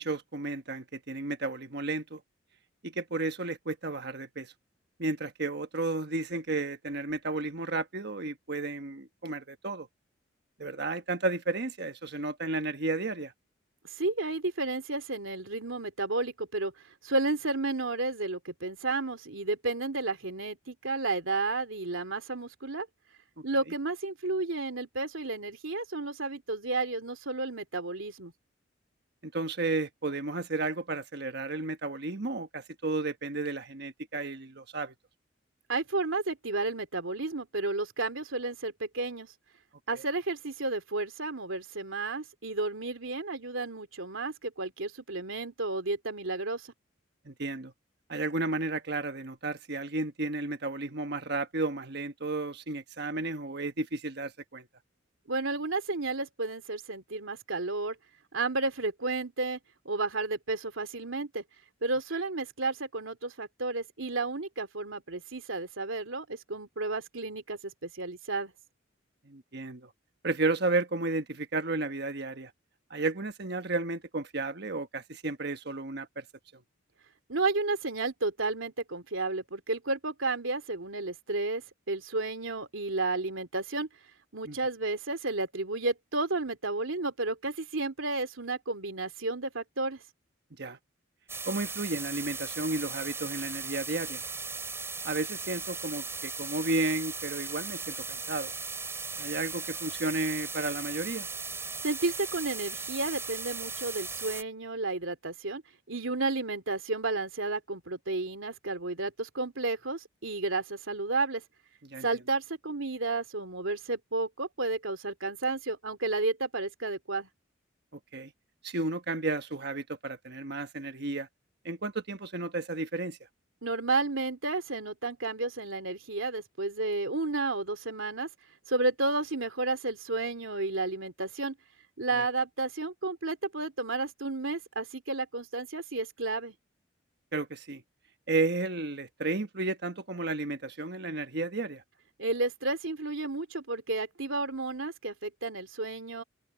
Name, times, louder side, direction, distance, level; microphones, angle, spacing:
voice 1, 0.0-2.2 2.8-4.5 5.0-9.9 10.6-13.3 29.2-34.9 39.9-40.0 47.2-47.7 48.1-54.7 69.2-69.9 70.2-72.5 72.9-76.2 76.5-76.6 84.4-84.6 90.6-90.8 91.5-94.2 95.0-98.5 99.2-101.3 111.8-112.1 117.9-118.3 118.6-121.3 121.6-123.2 132.2-132.3 137.3-137.8 138.3-141.8, right 2 dB, 55° right, 1.3 m, -33 dB
voice 2, 14.0-16.7 17.0-22.9 23.4-28.3 35.7-39.3 39.9-46.7 55.3-58.0 58.3-59.6 59.8-61.4 61.8-68.5 77.3-83.9 84.3-90.0 101.8-105.6 105.9-111.4 112.0-117.3 123.6-128.3 128.7-131.6 132.0-136.5 142.2-146.2, right 3 dB, 90° right, 2.8 m, -32 dB
sound 1, 91.3-104.4, right 4 dB, 15° right, 3.6 m, -37 dB
head